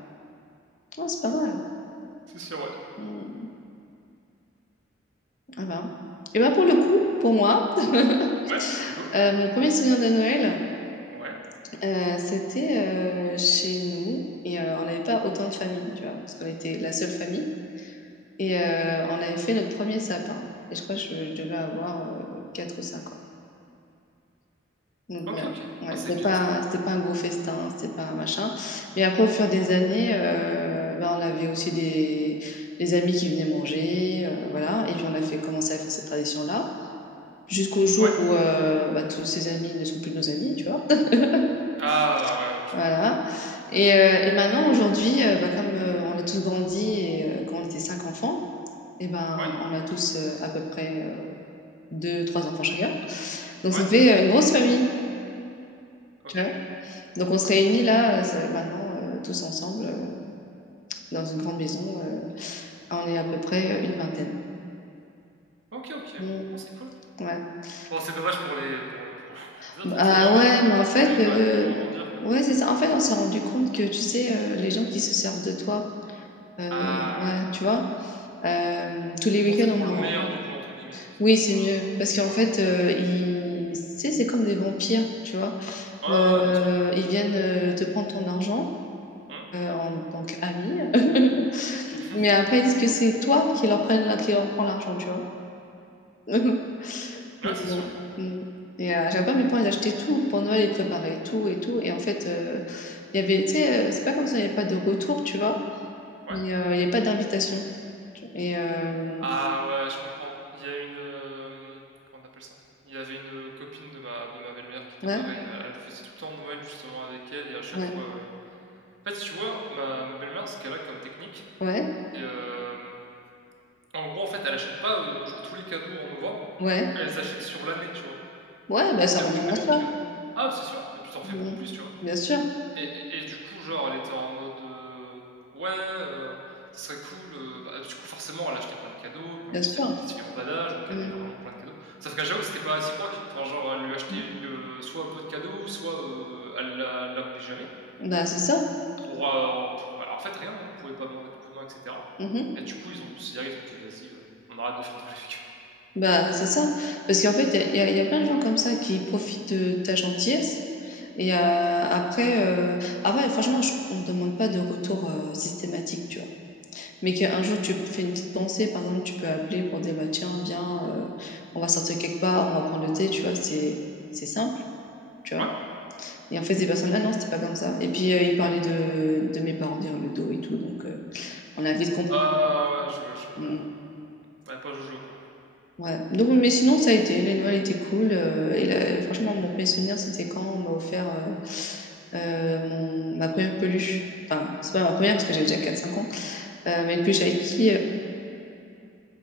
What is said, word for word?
Oh, c'est pas mal. C'est sûr, ouais. Mmh. Ah ben et bah, pour le coup, pour moi, Ouais, dis-moi. heu, mon premier souvenir de Noël, Ouais. heu, c'était, heu, chez nous et heu, on n'avait pas autant de famille, tu vois? Parce qu'on était la seule famille et heu, on avait fait notre premier sapin et je crois que je devais avoir, heu, quatre ou cinq ans. Donc OK, voilà, OK. Ah, ouais, c'est c'était bien ça. pas c'était pas un gros festin, c'était pas un machin, mais après au fur des années, heu, bah, on avait aussi des des amis qui venaient manger, heu, voilà et puis on a fait commencer à faire cette tradition-là, jusqu'au jour Ouais. où, heu, bah, tous ces amis ne sont plus nos amis, tu vois? Ah ouais, OK. Voilà et heu et maintenant aujourd'hui, heu, bah, comme, heu, on a tous grandi et heu, qu'on était cinq enfants et Ouais. ben, on a tous, heu, à peu près, heu, deux trois enfants chacun. Donc ça Ouais. fait, heu, une grosse famille. Tu OK. vois? Donc on se réunit là, heu, c'est maintenant, heu, tous ensemble, heu, dans une grande maison, heu, on est à peu près, heu, une vingtaine. OK, OK. Mmh. Oh, c'est cool. Ouais. Bon, c'est dommage pour les pour pour les autres, mais c'est Bah, normal, ouais, hein, mais en fait, c'est quand même heu, moins dur, quoi. ouais, c'est ça. En fait, on s'est rendu compte que, tu sais, heu, les gens qui se servent de toi, heu, Ah ouais. ouais, tu vois? Hem, tous les Bon, c'est week-ends, pour on le en «meilleur du jeu» entre guillemets, c'est oui, c'est pas mieux parce qu'en fait, heu, ils tu sais, c'est comme des vampires, tu vois? ouais, ouais, ouais, bien sûr. Heu, ils viennent, heu, te prendre ton argent, Mmh. heu, en tant qu'amis, mais après ils disent que c'est toi qui leur prennent la qui leur prend l'argent, tu vois? Ouais, Donc c'est bon, sûr. mmh et heu, j'avais pas mes parents, ils achetaient tout. Pour Noël, ils préparaient tout et tout et en fait, heu, il y avait tu sais, heu, c'est pas comme s'il y avait pas de retour, tu vois? Ouais. Mais, heu, il y avait pas d'invitation, tu vois? Et hem Ah ouais, je comprends. Il y a une, hem, comment on appelle ça? Il y avait une, heu, copine de ma de ma belle-mère qui était ouais, pareille, heu, elle faisait tout le temps Noël justement avec elle et à chaque ouais, fois, heu en fait, si tu vois, ma ma belle-mère, ce qu'elle a comme technique, ouais, c'est, hem, en gros, en fait, elle achète pas, heu, genre tous les cadeaux en novembre, ouais, elle les achète sur l'année, tu vois? ouais, bah, ça Et en fait, revient à elle lui ça. dit, heu ah, c'est sûr et puis tu en fais beaucoup Mmh. plus, tu vois? Bien sûr. Et et et du coup, genre, elle était en mode, heu: «Ouais, heu, ça serait cool», heu, bah, du coup, forcément, elle achetait plein de cadeaux, puis en Bien plus, c'était sûr. une petite fille en bas âge, donc elle avait Mmh. vraiment plein de cadeaux. Sauf qu'à j'avoue, c'était pas réciproque. Enfin, genre, elle lui Mmh. achetait, heu, soit peu de cadeaux, soit, heu, elle l'a elle l'avouait jamais Bah, c'est ça. pour, heu, pour bah, en fait, rien, hein, elle pouvait pas demander de coup de main et cetera Mmh mh. et du coup, ils ont considéré, ils ont dit: «Vas-y, heu, on arrête de faire Noël avec eux». Bah, c'est ça. Parce qu'en fait, il y a il y a il y a plein de gens comme ça qui profitent de ta gentillesse et heu, après, heu, après franchement, j on demande pas de retour, heu, systématique, tu vois? Mais qu'un jour tu fais une petite pensée, par exemple, tu peux appeler pour dire: «Bah, tiens, viens, heu, on va sortir quelque part, on va prendre le thé», tu vois? C'est c'est simple, tu vois? Ouais, Et en fait, ces personnes-là, non, c'était pas comme ça et puis, heu, ils parlaient de de mes parents derrière le dos et tout donc heu, on a vite compris. ah ouais, je vois, je vois. Mmh mh. Ouais, pas jojo, quoi. Ouais, donc mais sinon ça a été, les Noëls étaient cool, heu et là franchement mon premier souvenir c'était quand on m'a offert, heu heu, mon ma première peluche. Enfin, c'est pas ma première parce que j'avais déjà quatre cinq ans, heu, mais une peluche avec qui,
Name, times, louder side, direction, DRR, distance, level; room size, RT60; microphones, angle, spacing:
voice 1, 1.0-1.6 3.0-3.5 5.6-5.9 6.3-8.3 8.6-10.7 11.8-17.4 17.8-17.9 18.4-23.0 25.1-25.4 25.8-36.7 37.5-41.5 42.7-48.4 49.0-51.3 51.9-54.9 56.3-56.5 56.9-60.3 61.1-64.4 66.2-66.4 67.2-67.9 69.6-71.7 72.2-75.8 76.1-76.2 76.6-78.2 78.4-80.2 80.9-88.7 89.5-95.2 96.3-97.8 98.2-98.4 98.8-105.5 106.3-107.6 108.2-109.2 115.0-115.2 117.7-117.9 121.6-121.9 126.6-126.9 128.7-129.8 131.2-131.6 132.0-132.4 139.5-139.9 140.9-141.1 144.1-144.2 148.0-148.6 152.2-152.5 155.9-160.6 160.8-166.3 166.7-173.8 174.2-174.5 175.2-175.4 176.0-182.1 183.4-183.6 185.8-194.0 194.3-197.8, left 1 dB, 40° left, 3 dB, 1.1 m, -25 dB
voice 2, 2.3-2.7 8.5-9.1 11.1-11.4 25.3-26.3 38.0-38.1 41.8-43.0 49.4-49.6 53.7-53.9 56.2-56.5 65.7-66.3 66.5-66.9 67.9-72.0 76.7-77.4 79.5-81.9 82.2-82.4 86.0-86.6 89.3-89.5 91.9-92.2 97.4-97.9 106.3-106.4 109.2-111.8 112.1-112.5 112.8-114.8 115.1-118.3 119.0-121.4 122.1-123.0 123.9-126.5 127.0-128.2 129.5-129.6 130.4-131.9 132.8-135.2 135.5-136.4 136.7-139.9 140.2-147.7 149.1-152.0 152.7-155.5 175.4-175.5 181.6-181.8 182.1-183.6 184.5-185.2, right 2 dB, 80° right, 0 dB, 1.8 m, -32 dB
23.0 x 10.5 x 4.0 m, 2.5 s
head